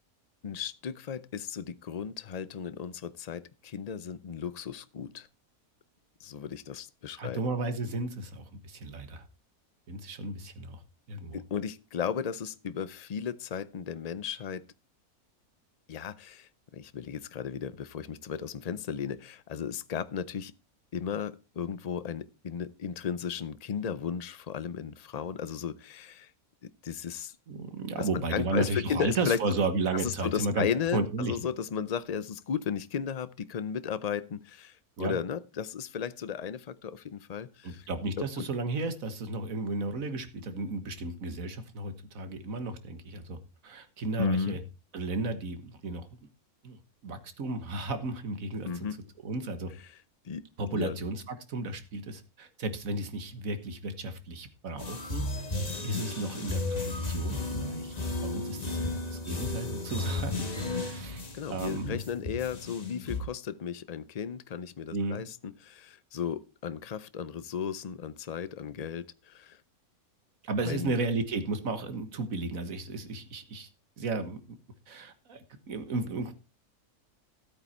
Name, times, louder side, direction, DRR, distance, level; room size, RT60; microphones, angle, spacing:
voice 1, 0.4-5.3 6.2-7.4 11.3-14.6 15.9-20.5 20.9-26.3 26.6-27.4 28.0-29.4 29.9-37.9 38.2-38.5 44.2-44.6 48.6-49.0 49.8-50.0 50.2-51.0 56.0-56.1 58.5-58.9 61.3-69.6 70.6-71.0, left 7 dB, 60° left, 15 dB, 0.4 m, -35 dB
voice 2, 7.2-9.2 9.9-10.8 11.1-11.4 27.5-31.4 35.0-35.2 37.6-43.4 43.6-44.6 44.9-46.0 46.6-46.8 47.0-48.7 49.2-49.7 50.6-55.3 55.8-57.9 58.2-61.2 61.5-62.0 64.9-65.2 70.4-73.7 74.0-74.4 74.9-76.3, right 3 dB, 65° right, 10 dB, 1.8 m, -33 dB
sound 1, 54.8-63.2, left 2 dB, 30° left, 1.4 m, -34 dB
13.0 x 8.8 x 4.3 m, 0.30 s
omnidirectional pair, 1.6 m